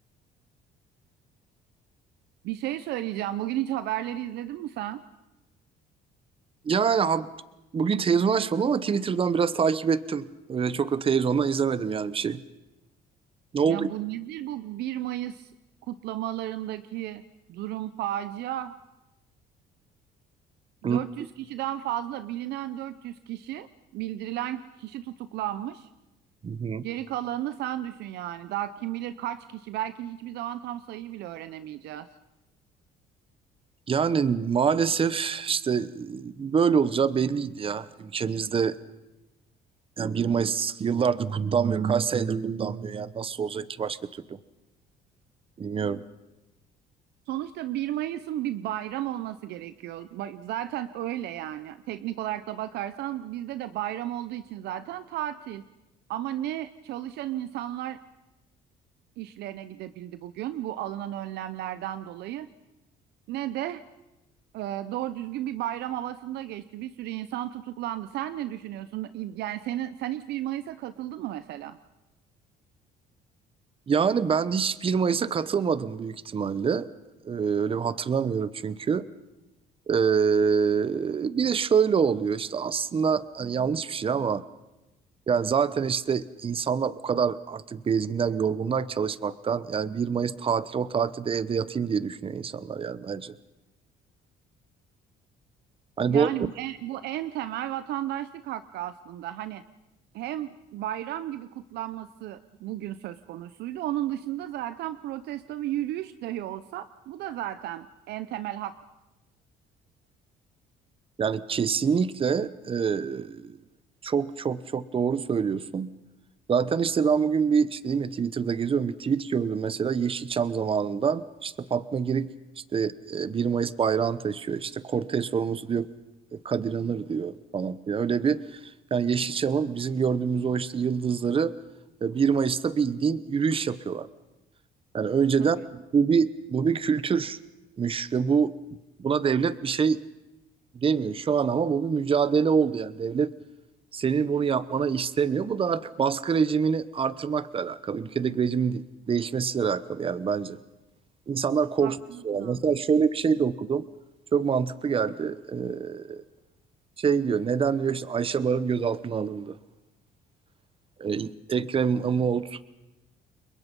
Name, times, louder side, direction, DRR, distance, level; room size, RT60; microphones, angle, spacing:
voice 1, 2.4-5.0 13.6-15.5 15.9-17.2 17.5-18.7 20.8-25.9 26.8-32.1 47.3-55.6 56.1-58.0 59.2-62.5 63.3-63.8 64.5-71.8 96.1-99.6 100.1-108.8 135.4-135.5 151.8-152.6, right 13 dB, 80° right, 13 dB, 0.8 m, -33 dB
voice 2, 6.6-7.3 7.7-12.4 13.5-13.9 20.8-21.0 26.4-26.8 33.9-38.8 40.0-44.2 45.6-46.0 73.9-76.9 77.2-79.1 79.9-84.4 85.3-93.3 96.0-96.3 111.2-113.6 114.0-115.9 116.5-122.3 122.6-125.9 126.3-131.5 132.0-134.1 134.9-137.4 137.8-138.5 139.0-140.0 140.7-143.3 143.9-150.6 151.3-152.0 152.2-153.8 154.3-156.2 157.0-159.6 161.0-162.6, right 6 dB, 35° right, 16 dB, 1.0 m, -26 dB
30.0 x 22.5 x 5.4 m, 0.98 s
cardioid pair, 110°, 17 cm